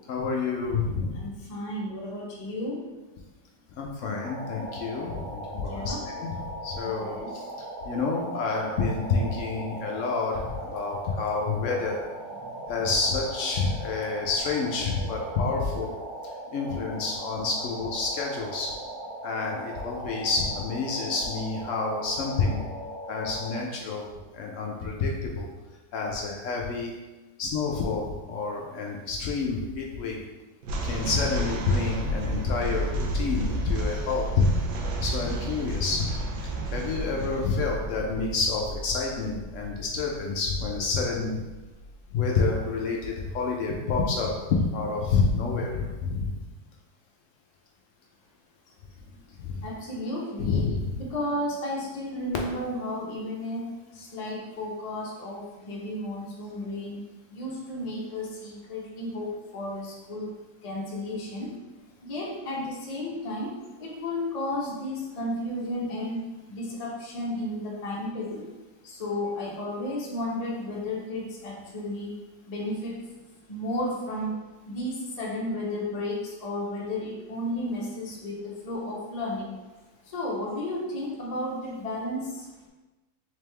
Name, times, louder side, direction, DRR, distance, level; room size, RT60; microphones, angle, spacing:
voice 1, 0.1-1.2 3.8-7.5 7.8-12.0 12.7-15.9 16.5-18.7 19.2-22.6 23.1-24.0 24.3-25.5 25.9-26.9 27.4-30.2 30.8-34.5 35.0-36.1 36.7-41.4 42.1-46.4 49.4-49.6 50.4-51.0, left 4 dB, 75° left, 0 dB, 0.7 m, -28 dB
voice 2, 1.1-2.8 5.5-6.0 7.0-7.3 12.4-12.7 49.6-50.7 51.0-53.6 53.9-57.0 57.3-60.3 60.6-61.5 62.0-68.5 68.8-72.1 72.5-73.0 73.5-74.4 74.7-79.5 80.0-82.5, left 1 dB, 35° left, -4 dB, 0.6 m, -33 dB
sound 1, 4.2-23.6, right 1 dB, 65° right, 1.8 m, -39 dB
sound 2, 30.6-41.9, right 1 dB, 85° right, 1.2 m, -32 dB
3.6 x 3.5 x 3.2 m, 1.2 s
omnidirectional pair, 1.8 m